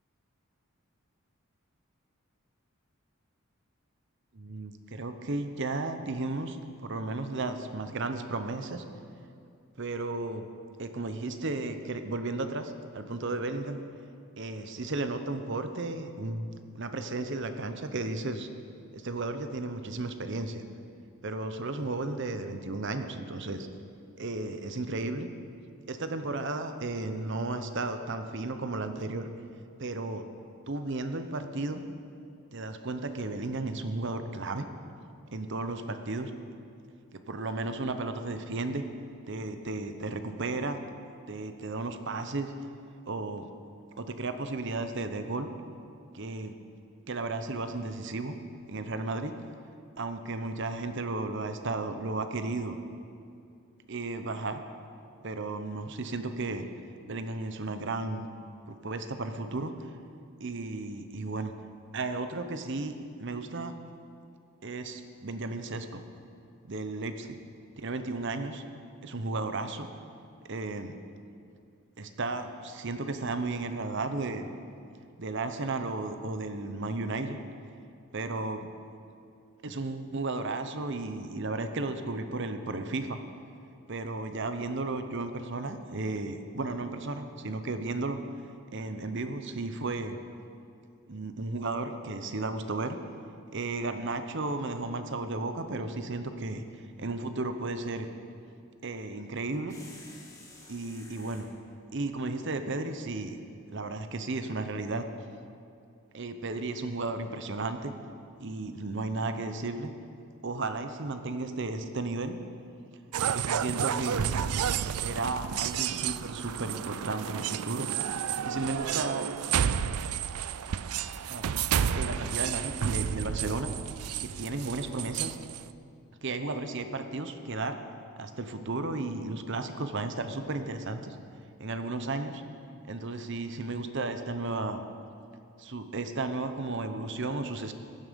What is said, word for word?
Mm, creo que ya dijimos por lo menos las más grandes promesas, pero eh, como dijiste, que- volviendo atrás al punto de Bellingham, eh, sí se le nota un porte, un- una presencia en la cancha que dices, este jugador ya tiene muchísima experiencia, pero solo es un joven de, de veintiún años, entonces eh, es increíble. Esta temporada eh, no ha estado tan fino como la anterior, pero tú viendo el partido te das cuenta que Bellingham es un jugador clave en todos los partidos, que por lo menos una pelota se defiende, te, te, te recupera, te, te, da unos pases o, o te crea posibilidades de, de gol que, que, la verdad se lo hacen decisivo en el Real Madrid, aunque mucha gente lo, lo ha estado, lo ha querido eh, bajar, pero no, sí siento que Bellingham es una gran propuesta para el futuro y, y bueno, eh, otro que sí me gusta es Benjamin Sesko del Leipzig. Tiene veintiún años, es un jugadorazo. eh, está, Siento que está muy en el radar de, del Arsenal o, o del Man United, pero es un jugadorazo y, y la verdad es que lo descubrí por el, por el FIFA. Pero ya viéndolo yo en persona, eh, bueno, no en persona, sino que viéndolo en, en vivo, sí fue un, un jugador que sí da gusto ver. Eh, Garnacho me dejó mal sabor de boca, pero sí siento que en un futuro puede ser eh, increíble. Y, y bueno, y como dijiste de Pedri, sí, la verdad es que sí, es una realidad. Eh, Pedri es un jugador impresionante y no hay nada que decirle. Ojalá y se mantenga este, este nivel, porque siento que será algo súper, súper importante en el futuro. Y si me gusta la calidad de, de, de Barcelona, que tienen buenas promesas, que hay jugadores y hay partidos que dar hasta el futuro y los clásicos van a estar súper interesantes en algunos años. Entonces sí, sí me gusta esta nueva, su, esta nueva como evolución o sucesión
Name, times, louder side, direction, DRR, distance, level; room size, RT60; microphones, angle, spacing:
voice 1, 4.3-8.8 9.8-10.5 10.8-13.8 14.4-16.5 16.7-18.5 18.9-20.6 21.2-23.7 24.2-25.3 25.9-29.3 29.8-30.2 30.7-31.8 32.5-34.6 35.3-36.3 37.1-38.8 39.3-40.8 41.3-42.5 43.1-43.4 44.0-45.5 46.1-46.5 47.1-48.3 48.7-49.3 50.0-52.8 53.9-54.6 55.2-56.7 57.1-58.3 58.7-59.7 60.4-61.5 61.9-62.9 63.2-63.7 64.6-66.0 66.7-67.4 67.8-68.6 69.0-69.9 70.5-70.9 72.0-74.5 75.2-77.4 78.1-78.7 79.6-83.2 83.9-88.2 88.7-90.2 91.1-93.0 93.5-96.6 97.0-98.1 98.8-99.7 100.7-101.5 101.9-103.4 103.7-105.0 106.1-107.9 108.4-109.9 110.4-112.3 113.2-114.3 115.0-118.0 118.4-119.4 121.3-121.5 121.9-123.7 124.2-125.4 126.2-127.8 128.2-131.2 131.6-132.4 132.9-134.8 135.6-137.7, right 2 dB, 55° right, 8 dB, 0.8 m, -34 dB
sound 1, 99.7-101.5, left 2 dB, 15° left, 1.9 m, -51 dB
sound 2, 113.1-125.7, right 8 dB, 85° right, 0.4 m, -31 dB
15.5 x 11.0 x 5.3 m, 2.5 s
head